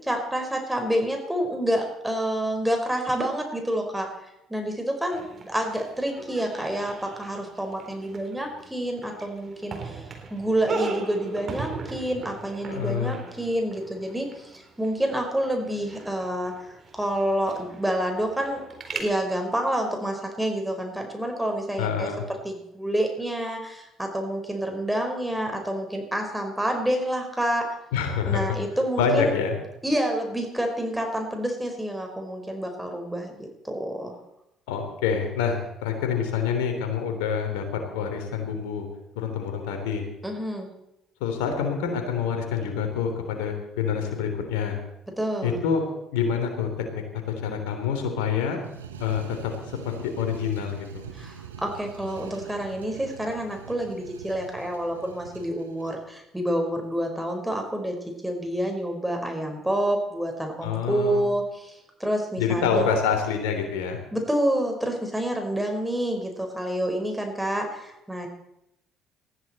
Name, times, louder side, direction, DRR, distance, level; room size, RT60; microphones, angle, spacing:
voice 1, 0.0-4.1 4.5-10.0 10.3-16.5 16.9-18.6 18.9-22.1 22.4-27.7 28.3-29.4 29.8-34.2 40.2-40.7 45.2-45.6 51.1-58.0 58.2-62.9 64.1-68.3, right 1 dB, 5° right, 3 dB, 4.6 m, -28 dB
sound 1, 5.1-19.0, right 4 dB, 45° right, 3.6 m, -38 dB
voice 2, 12.7-13.2 21.8-22.3 27.9-28.6 29.0-29.5 34.7-38.9 39.1-40.0 41.2-44.8 45.4-45.8 46.1-48.6 49.0-49.5 49.8-51.0 60.6-61.2 62.4-64.0, left 6 dB, 75° left, 4 dB, 3.4 m, -27 dB
sound 2, 48.6-56.0, right 6 dB, 90° right, 1.5 m, -44 dB
19.5 x 14.5 x 4.3 m, 0.84 s
hypercardioid pair, 55°, 0 cm